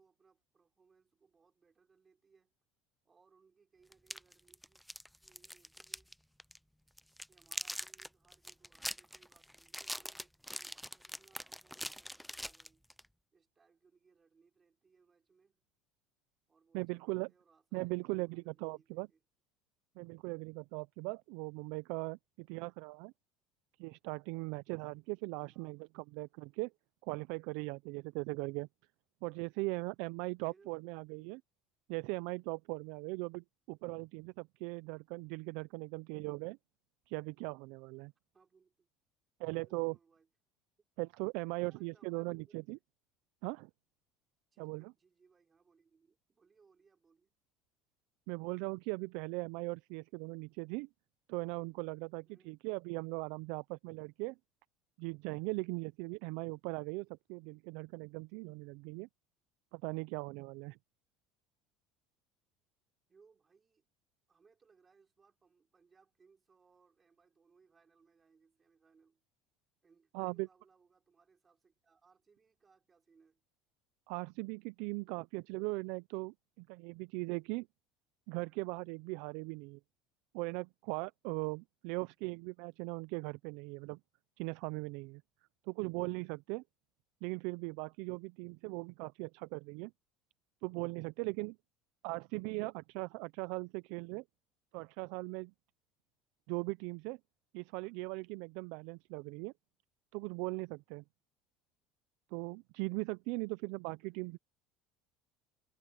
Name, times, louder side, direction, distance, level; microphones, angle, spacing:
voice 1, 0.0-2.6 3.0-4.8 5.2-6.2 7.3-12.8 13.3-15.6 16.5-19.2 25.4-25.9 30.3-31.4 38.3-38.9 39.5-40.3 40.8-40.9 41.6-42.9 44.5-47.4 52.2-52.7 63.1-63.9 64.3-69.2 69.8-73.4 103.6-104.4, right 5 dB, 20° right, 4.3 m, -69 dB
sound 1, 3.9-6.1 6.4-6.6 7.0-13.1, equal, ahead, 0.3 m, -43 dB
voice 2, 16.7-17.3 17.7-19.1 20.0-23.1 23.8-26.7 27.0-28.7 29.2-31.4 31.9-36.6 37.1-38.1 39.4-39.9 41.0-42.8 43.4-43.7 44.6-44.9 48.3-50.9 51.3-54.4 55.0-59.1 59.7-60.8 70.1-70.5 74.1-77.7 78.3-79.8 80.3-84.0 84.4-85.2 85.7-86.6 87.2-89.9 90.6-91.6 92.0-94.2 94.7-95.5 96.5-97.2 97.5-99.5 100.1-101.0 102.3-104.4, right 26 dB, 75° right, 0.4 m, -39 dB
cardioid pair, 135°, 0 cm